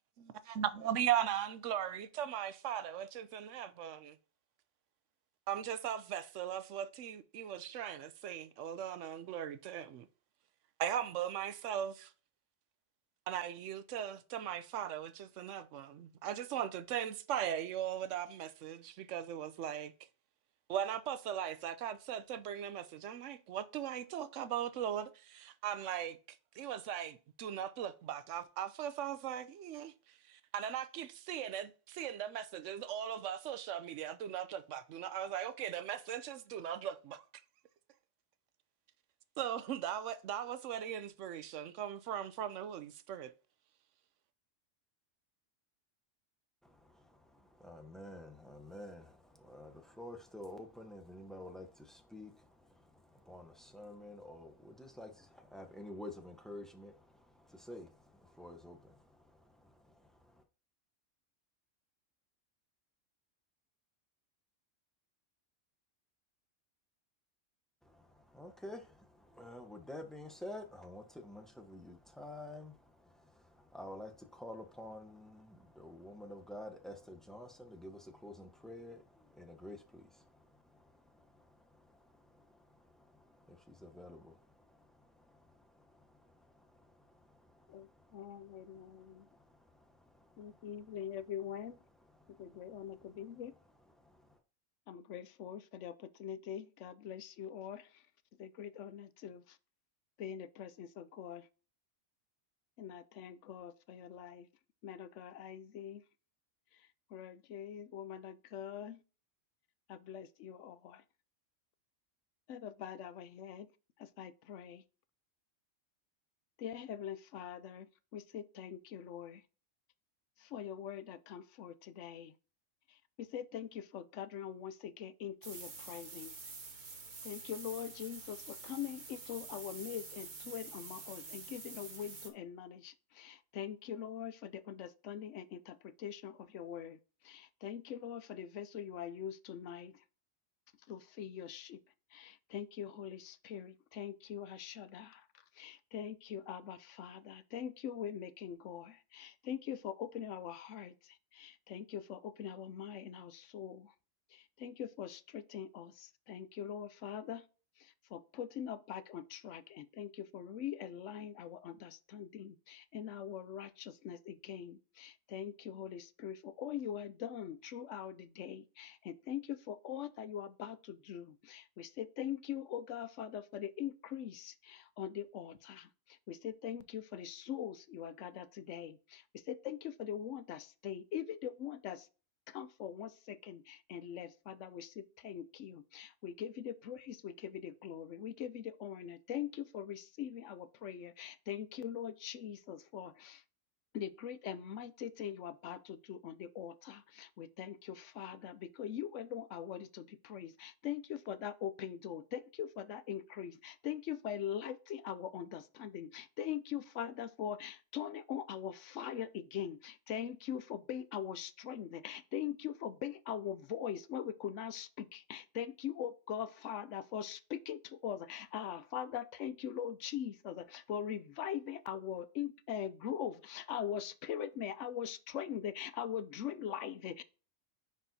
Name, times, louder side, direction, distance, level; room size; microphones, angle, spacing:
voice 1, 0.2-4.2 5.5-10.1 10.8-12.1 13.3-19.9 20.7-26.2 26.6-37.2 39.4-43.3, right 10 dB, 90° right, 1.0 m, -38 dB
voice 2, 46.6-60.4 67.8-91.0 91.9-93.4 93.9-94.4, left 1 dB, ahead, 0.9 m, -51 dB
voice 3, 87.7-89.3 90.4-91.8 92.4-93.5 94.9-97.9 98.4-99.4 100.2-101.4 102.8-104.5 104.8-106.0 107.1-109.0 109.9-111.0 112.5-113.7 114.0-114.8 116.6-119.4 120.4-122.3 123.2-126.3 127.2-137.0 137.2-139.9 140.9-141.8 142.1-145.2 145.6-153.9 154.3-157.4 157.8-175.9 176.3-182.1 182.5-193.4 193.9-227.2, left 10 dB, 85° left, 1.0 m, -42 dB
sound 1, 125.4-132.3, right 4 dB, 40° right, 1.2 m, -48 dB
9.9 x 4.8 x 2.7 m
omnidirectional pair, 1.2 m